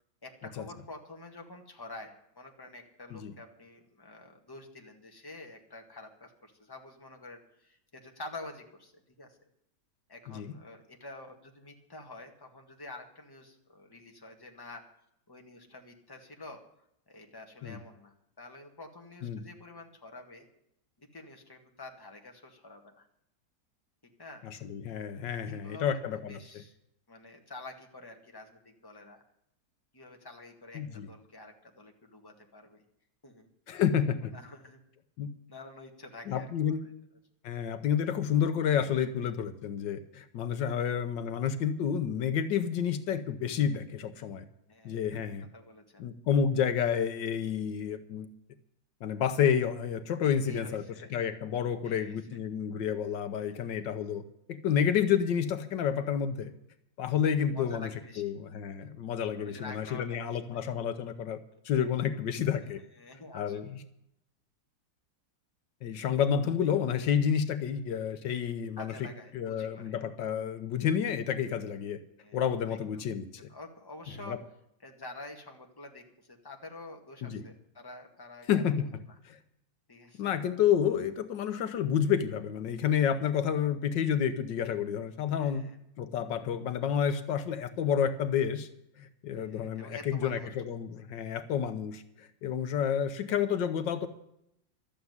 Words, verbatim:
একটা আচ্ছা, খবর আচ্ছা। প্রথম এ যখন ছড়ায়, মনে করেন একটা জি। লোককে আপনি আ দোষ দিলেন যে সে একটা খারাপ কাজ করছে। সাপোজ মনে করেন সে হচ্ছে চাঁদাবাজি করছে। ঠিক আছে? এখন জি। আ এটা যদি মিথ্যা হয় তখন যদি আরেকটা নিউজ অ রিলিজ হয় যে না ওই নিউজটা মিথ্যা ছিল, এটা আসলে হুম, এমন না। তাহলে প্রথম হুম। নিউজটা যে পরিমাণ ছড়াবে, দ্বিতীয় নিউজটা কিন্তু তার ধারে কাছেও ছড়াবে না। ঠিক না? আসলেই। হ্যাঁ, হ্যাঁ, হ্যাঁ। এগুলো এটাও একটা কিন্তু ব্যাপার বেশ আছে। মানে চালাকি করে আরকি রাজনৈতিক দলেরা। কিভাবে চালাকি করে একটা জি। দলকে আরেকটা দলে একটু ডুবাতে পারবে। এরকম না নানান ইচ্ছা থাকে আপনি আরকি কিন মানুষের আসলে। হ্যাঁ, আপনি কিন্তু এটা খুব সুন্দর করে আসলেই তুলে ধরেছেন যে, মানুষ আ মানে মানুষ কিন্তু নেগেটিভ জিনিসটা একটু বেশি দেখে সবসময়। হ্যাঁ, যে ঠিক হ্যাঁ, কথা বলেছেন। উম অমুক জায়গায় এই উম এ মানে বাসে এই অ ছোট এই ইনসিডেন্স হয়তো হইছে। সেটাকে একটা বড় করে গুছিয়ে ঘুরিয়ে বলা বা এখানে এটা হলো। একটু নেগেটিভ যদি জিনিসটা থাকে না ব্যাপারটার মধ্যে, তাহলেই কিন্তু মজা মানুষ লাগে একটু বেশি। হ্যাঁ, মজা লাগে বেশি। মানুষের মনে হয় সেটা আগ্রহটা নিয়ে বেশি আলোচনা থাকে। সমালোচনা করার সুযোগ মনে হয় একটু বেশি থাকে। হ্যাঁ, আর আসলেই। এই সংবাদ মাধ্যমগুলো মনে হয় সেই জিনিসটাকেই আ সেই কাজে মানসিক লাগায়, আ পুঁজি করে। ব্যাপারটা বুঝে নিয়ে এটাকেই কাজে লাগিয়ে হ্যাঁ, ওরা ওদের মতো একদম, গুছিয়ে নিচ্ছে। একদম। অ অবশ্য হ্যাঁ, আপ এ যারা এই সংবাদগুলা দেখতেছে তাদেরও দোষ জি। আছে। তারা তারা কেন বুঝে না? ঠিক আছে? না কিন্তু এটা তো মানুষ আসলে বুঝবে কিভাবে? মানে এখানে আপনার কথার পিঠেই যদি একটু জিজ্ঞাসা করি, ধরেন সাধারণ হ্যাঁ, শ্রোতা, পাঠক মানে বাংলাদেশ তো আসলে এত বড় একটা দেশ। এ হ্যাঁ ধরেন এবং এত একেকজন একেক মানুষ। রকম হ্যাঁ, এত মানুষ এবং স শিক্ষাগত যোগ্যতাও তো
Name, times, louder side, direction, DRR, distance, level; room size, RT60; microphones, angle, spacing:
voice 1, 0.2-9.4 10.1-14.8 15.3-16.6 17.1-20.5 21.0-23.1 24.2-24.5 25.3-26.0 26.3-26.8 27.1-29.2 29.9-32.8 33.2-33.5 34.3-34.8 35.5-36.9 40.7-40.9 44.7-45.0 45.5-46.1 50.5-51.1 51.8-52.2 57.4-58.4 59.4-60.6 61.5-61.6 62.7-63.6 68.8-70.0 72.2-72.4 72.7-72.8 73.5-74.4 74.8-78.8 79.9-80.4 85.4-85.8 89.3-90.5, left 2 dB, 10° left, 2 dB, 1.8 m, -48 dB
voice 2, 24.4-26.6 30.7-31.1 33.7-34.3 35.2-35.3 36.3-36.8 37.4-44.4 44.8-45.5 46.0-48.3 49.0-50.8 51.1-54.2 54.5-56.5 57.0-57.9 58.2-61.4 61.6-62.8 63.3-63.8 65.8-69.1 69.3-72.0 72.3-73.3 74.3-74.4 77.2-77.4 78.5-79.4 80.2-85.6 86.0-88.7 89.0-94.1, left 8 dB, 75° left, 9 dB, 1.6 m, -30 dB
13.0 x 8.6 x 9.4 m, 0.76 s
omnidirectional pair, 2.0 m